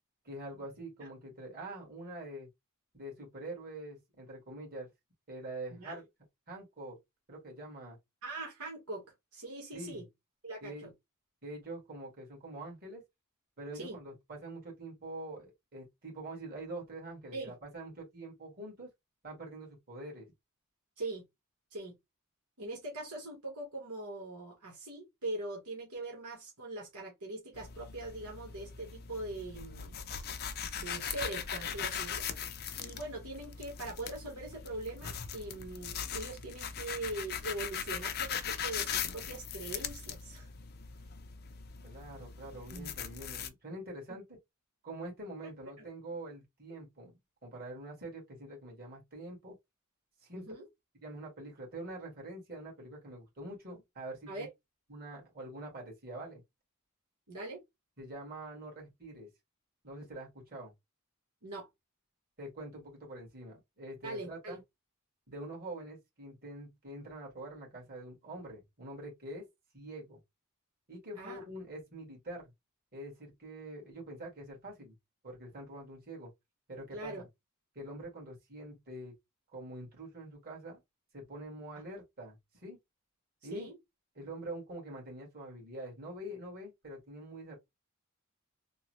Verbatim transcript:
que es algo así, como que, tra- ah, una de, de superhéroes, entre comillas, eh, la de ¿Ya? Har- Hancock, creo que se llama, Ah, Hancock. Sí, sí, sí, sí. La que, cacho. que ellos como que son como ángeles, pero ellos Sí, cuando pasan mucho tiempo, eh, tipo, vamos a decir, hay dos, tres ángeles que la sí, pasan mucho tiempo juntos, van perdiendo sus poderes. sí, sí. En este caso es un poco como así, pero tiene que ver más con las características propias, digamos, de este tipo de, de seres, por así decirlo. Y bueno, tienen que, para poder resolver ese problema, eh, ellos tienen que evolucionar con respecto de sus propias creencias. Claro, claro, bien entendiendo. Suena interesante. Como en este momento no tengo el tiempo como para ver una serie que siento que me llama tiempo, siento Ujú. que llama una película. Tengo una referencia de una película que me gustó mucho, a ver si A tiene ver, una o alguna parecida, ¿vale? dale. Se llama No Respires. No sé si la has escuchado. No, Te cuento un poquito por encima. Este dale, trata dale. de unos jóvenes que, inten- que entran a robar en la casa de un hombre, un hombre que es ciego y que fue Ah, un ex militar. Es decir, que ellos pensaban que iba a ser fácil, porque le están robando un ciego. Pero ¿qué pasa? claro. Que el hombre cuando siente como intruso en su casa, se pone en modo Ajá. alerta, ¿sí? Y Sí, el hombre aún como que mantenía sus habilidades. No ve, no ve, pero tiene muy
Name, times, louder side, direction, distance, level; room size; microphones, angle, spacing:
voice 1, 0.2-2.5 2.9-4.9 5.3-6.0 6.5-7.0 7.3-8.0 9.7-10.0 10.6-10.9 11.4-13.0 13.6-18.9 19.2-20.3 41.8-44.4 44.8-47.1 47.4-49.5 50.2-50.5 51.0-54.5 54.9-56.4 58.0-59.3 59.8-60.7 62.4-64.6 65.3-69.5 69.7-70.2 70.9-72.5 72.9-75.0 75.2-76.3 76.7-77.2 77.8-79.2 79.5-80.8 81.1-82.8 83.4-83.7 84.2-87.6, right 1 dB, 45° right, 1.9 m, -45 dB
voice 2, 5.7-6.0 8.2-9.0 9.3-10.0 10.4-10.9 13.7-14.0 17.3-17.5 21.0-21.2 21.7-22.0 22.6-30.0 30.8-32.3 32.7-40.5 42.7-42.9 45.8-45.9 50.3-50.7 54.3-54.5 57.3-57.6 61.4-61.7 64.0-64.6 71.2-71.4 76.9-77.2 83.5-83.8, right 2 dB, 80° right, 1.3 m, -42 dB
sound 1, 27.5-43.5, left 7 dB, 45° left, 0.5 m, -40 dB
3.7 x 2.2 x 3.0 m
head